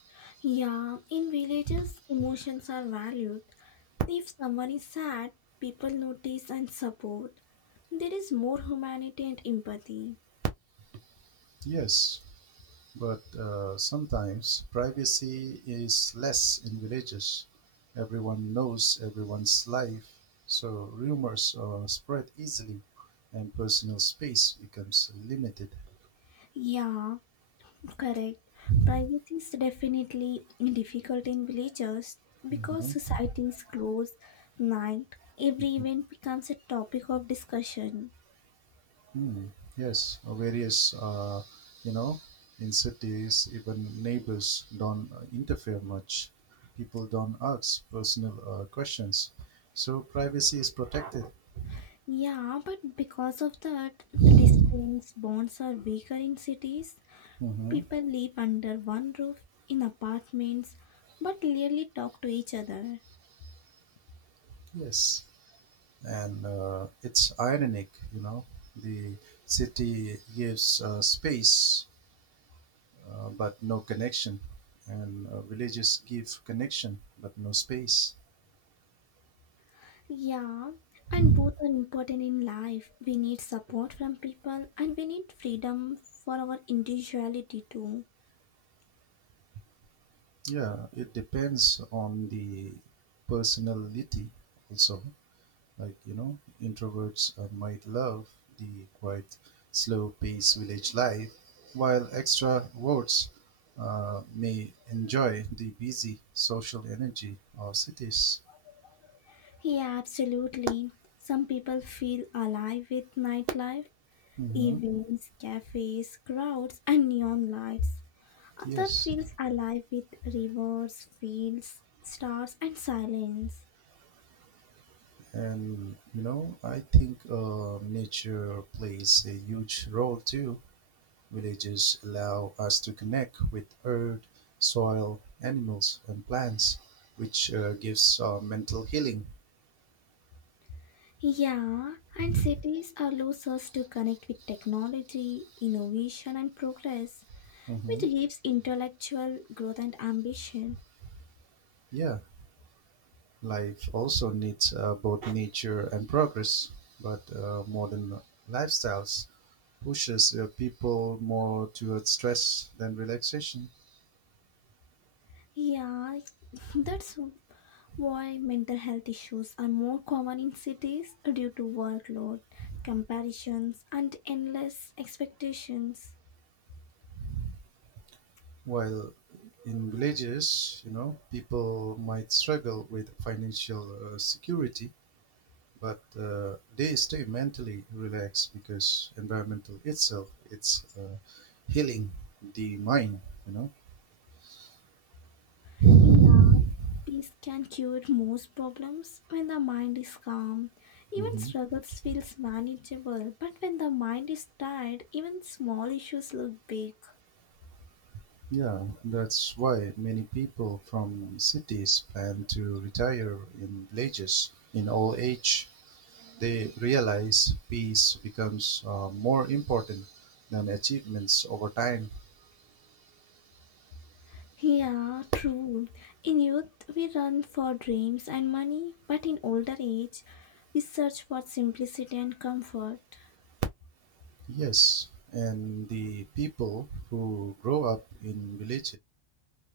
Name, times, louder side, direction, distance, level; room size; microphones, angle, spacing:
voice 1, 0.1-3.7 4.1-5.3 5.6-7.3 7.9-10.2 26.3-27.2 27.8-32.1 32.4-35.1 35.4-38.1 51.7-54.0 54.3-54.5 54.7-57.4 57.7-59.4 59.7-60.7 61.2-63.0 79.8-80.8 81.1-86.0 86.3-88.0 105.0-105.1 109.3-110.9 111.3-113.8 114.5-117.9 118.4-121.7 122.1-123.5 141.2-144.2 144.5-147.1 147.5-150.8 165.6-166.2 166.5-167.4 167.7-176.0 196.0-196.5 197.1-207.1 224.3-233.3, left 10 dB, 60° left, 0.7 m, -32 dB
voice 2, 11.6-12.2 13.0-17.4 18.0-20.0 20.5-22.8 23.3-25.7 28.7-29.0 32.5-33.2 39.1-39.5 39.8-42.3 42.6-46.3 46.8-49.3 49.8-51.3 51.6-51.8 54.1-54.8 57.4-57.8 64.7-65.2 66.0-66.9 67.1-67.8 68.1-68.4 68.8-69.2 69.5-71.8 73.0-74.4 74.9-78.1 81.1-81.5 90.4-92.8 93.3-94.3 94.7-95.0 95.8-98.2 98.6-99.2 99.7-101.3 101.6-103.3 103.8-108.4 114.4-114.8 118.6-119.1 125.3-130.6 131.3-134.2 134.6-136.8 137.2-139.2 142.2-142.5 147.7-148.0 151.9-152.2 153.4-156.7 157.0-158.2 158.5-159.2 159.8-163.7 177.2-177.5 178.7-184.9 185.8-190.2 190.6-192.1 192.4-193.2 193.5-193.7 194.4-194.7 195.8-197.0 201.2-201.5 208.5-215.7 216.1-220.1 220.5-222.1 234.5-236.9 237.1-239.0, right 7 dB, 65° right, 0.7 m, -29 dB
3.2 x 2.1 x 2.3 m
omnidirectional pair, 1.2 m